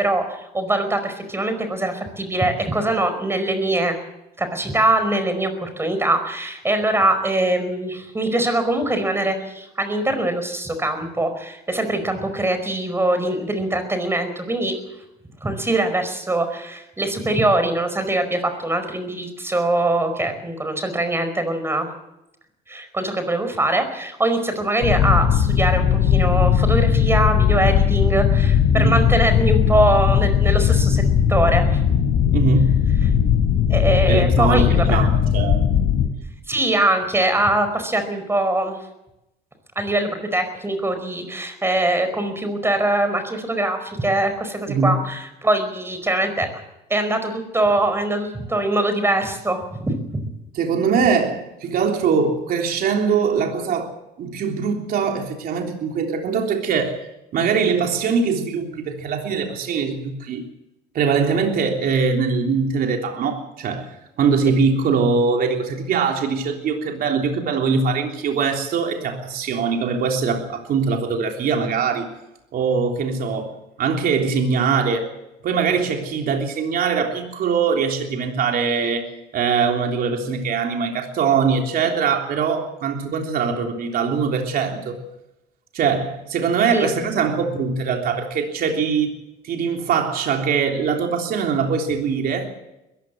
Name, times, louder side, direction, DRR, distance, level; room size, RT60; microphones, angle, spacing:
voice 1, 0.0-4.0 4.4-14.8 15.4-21.9 22.7-31.0 31.3-31.8 33.7-34.9 36.5-38.8 39.7-46.5 46.9-50.3 86.7-86.9, right 1 dB, 15° right, 9 dB, 4.9 m, -22 dB
sound 1, 24.8-36.1, left 8 dB, 70° left, 3.9 m, -18 dB
voice 2, 32.3-32.8 34.1-35.6 44.7-44.9 50.5-53.9 54.2-57.1 57.3-60.4 60.9-72.1 72.5-75.1 75.4-79.1 79.3-85.0 85.7-89.1 89.4-92.5, right 5 dB, 60° right, 2 dB, 3.4 m, -22 dB
22.0 x 15.5 x 7.7 m, 0.90 s
cardioid pair, 110°, 17 cm